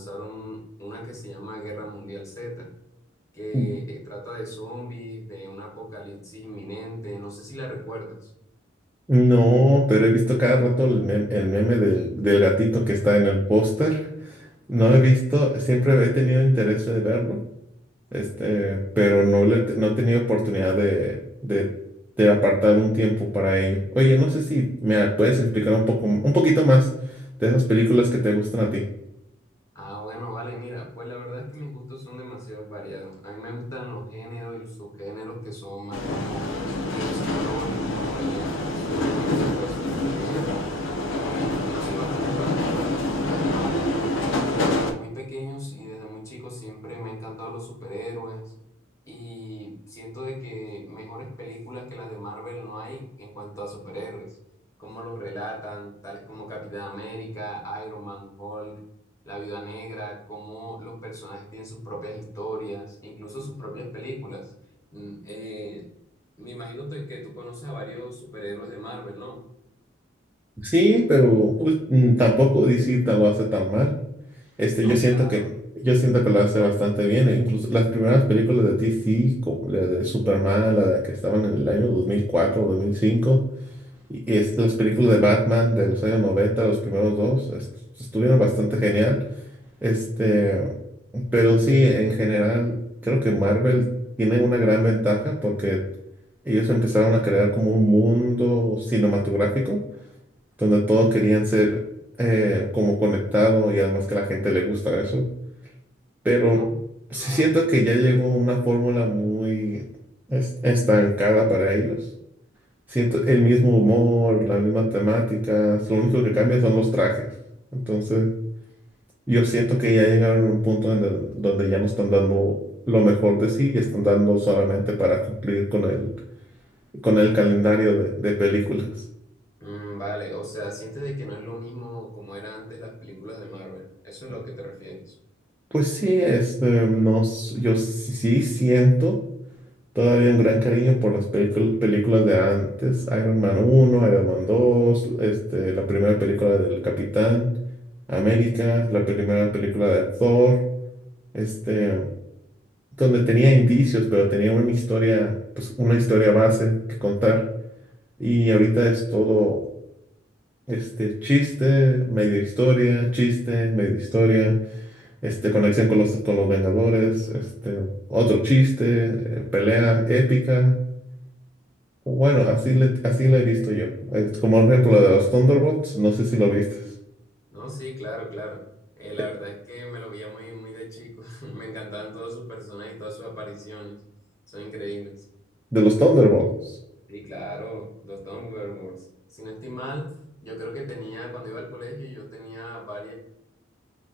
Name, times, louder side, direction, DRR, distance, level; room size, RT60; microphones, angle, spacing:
voice 1, 0.0-2.7 3.3-8.3 29.7-36.4 36.9-40.6 41.2-43.9 44.4-48.5 49.1-54.4 54.8-58.8 59.2-64.5 64.9-65.8 66.4-69.4 74.8-75.4 106.5-106.8 107.1-107.5 129.6-135.2 177.5-178.6 179.0-183.9 184.5-185.2 187.1-190.1 190.4-193.1, equal, 15° left, -2 dB, 0.8 m, -37 dB
voice 2, 9.1-17.4 18.1-21.2 21.4-21.6 22.2-28.8 70.6-73.9 74.6-75.4 75.8-83.4 84.1-87.6 88.0-89.2 89.8-90.7 91.1-92.8 93.0-93.9 94.2-95.8 96.5-99.8 100.6-101.8 102.2-105.2 106.2-106.6 107.1-109.8 110.3-112.0 112.9-117.3 117.7-118.3 119.3-122.6 122.9-126.1 127.0-128.9 135.7-139.2 140.0-147.5 148.1-150.6 151.3-152.1 153.0-156.7 157.0-157.4 158.2-159.6 160.7-170.7 172.1-176.8 185.7-186.8, equal, 10° right, -3 dB, 0.3 m, -20 dB
sound 1, 35.9-44.9, left 1 dB, 75° left, 0.4 m, -26 dB
2.5 x 2.2 x 3.6 m, 0.81 s
head